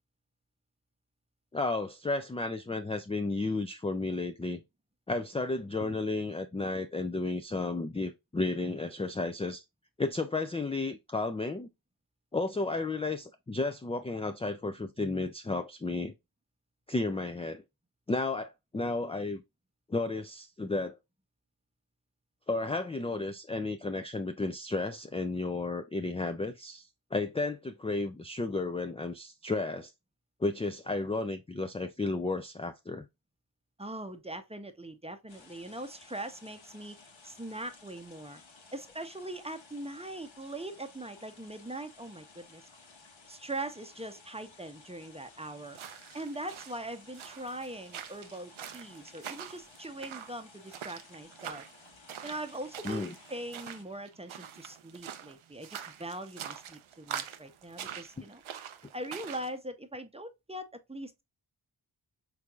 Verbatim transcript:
Oh, stress management has been huge for me lately. I've started journaling at night and doing some deep breathing exercises. It's surprisingly calming. Also, I realized just walking outside for fifteen minutes helps me clear my head. Now, I, now I noticed that, or have you noticed any connection between stress and your eating habits? I tend to crave sugar when I'm stressed, which is ironic because I feel worse after. Oh, definitely, definitely. You know, stress makes me snack way more, especially at night, late at night, like midnight. Oh my goodness. Stress is just heightened during that hour. And that's why I've been trying herbal teas or even just chewing gum to distract myself. You know, I've also been Mm. paying more attention to sleep lately. I just value my sleep too much right now because, you know, I realize that if I don't get at least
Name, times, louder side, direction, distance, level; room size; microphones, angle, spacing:
voice 1, 1.5-4.6 5.1-9.6 10.0-11.7 12.3-16.1 16.9-17.6 18.1-19.4 19.9-21.0 22.5-29.9 30.4-33.0 52.8-53.2 58.2-58.3, left 3 dB, 15° left, 0.3 m, -33 dB
voice 2, 33.8-38.4 38.7-42.7 43.3-45.8 46.1-51.6 52.2-58.4 58.9-61.2, right 1 dB, 15° right, 0.7 m, -41 dB
Medium Suburban Stream, 35.3-53.8, left 4 dB, 70° left, 1.1 m, -56 dB
Wild FX Work Boots in Mud, 45.7-59.5, right 9 dB, 90° right, 0.6 m, -45 dB
4.6 x 3.4 x 2.3 m
wide cardioid pair, 45°, 47 cm